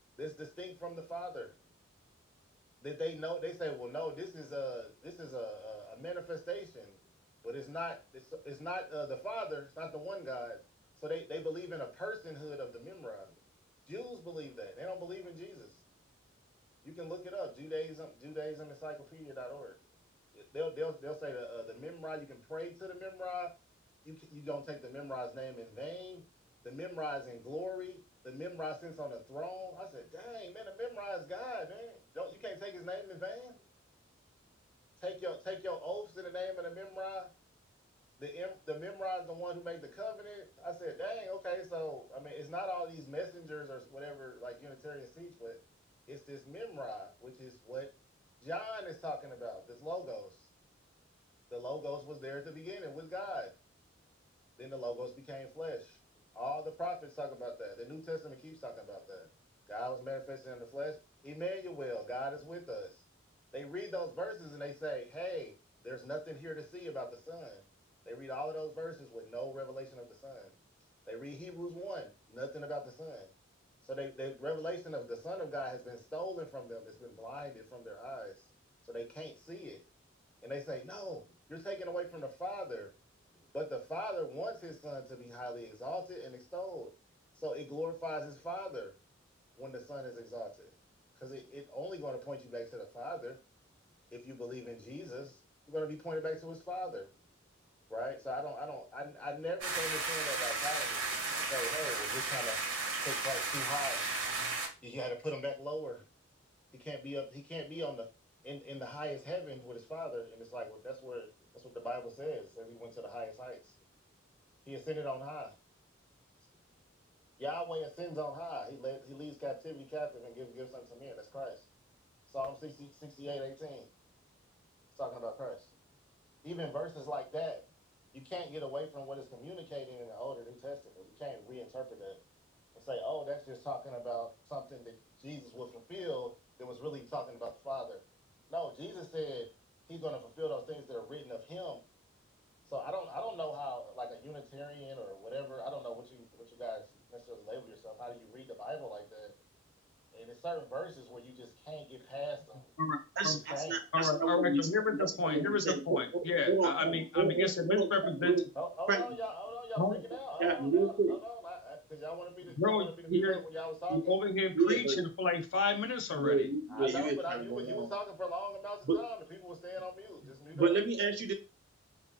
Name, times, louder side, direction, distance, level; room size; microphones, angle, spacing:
voice 1, 0.2-1.6 2.8-7.0 7.4-10.6 11.0-13.3 13.9-15.8 16.8-19.8 20.3-23.5 24.0-26.2 26.6-33.6 35.0-37.3 38.2-45.6 46.1-47.9 48.4-50.4 51.5-53.5 54.6-56.0 56.3-59.3 59.7-61.0 61.2-63.0 63.5-65.5 65.8-67.6 68.1-70.5 71.1-73.3 73.8-78.4 78.9-79.8 80.4-82.9 83.5-86.9 87.4-88.9 89.6-90.7 91.2-93.4 94.1-95.4 95.7-97.1 97.9-101.0 101.4-102.6 103.0-104.1 104.8-106.0 106.8-108.1 108.4-111.3 111.5-113.7 114.7-115.5 117.4-121.6 122.3-123.9 125.0-125.7 126.4-127.6 128.1-132.2 132.7-134.9 135.2-136.3 136.6-138.0 138.5-139.5 139.9-141.8 142.7-149.3 150.1-152.7 153.3-153.8 158.6-164.1 166.7-170.8, equal, 5° left, 0.4 m, -41 dB
sound 1, 99.6-104.7, right 3 dB, 85° right, 0.8 m, -35 dB
voice 2, 153.2-154.7 155.0-156.0 156.5-158.4 158.9-159.2 160.4-161.2 163.1-163.2 163.9-164.0 164.5-165.0 166.1-167.9 168.9-169.0 170.5-171.3, right 3 dB, 55° right, 0.4 m, -31 dB
voice 3, 153.9-158.3 159.8-159.9 162.6-163.4 164.1-166.5, left 3 dB, 65° left, 0.5 m, -32 dB
2.7 x 2.2 x 2.5 m
head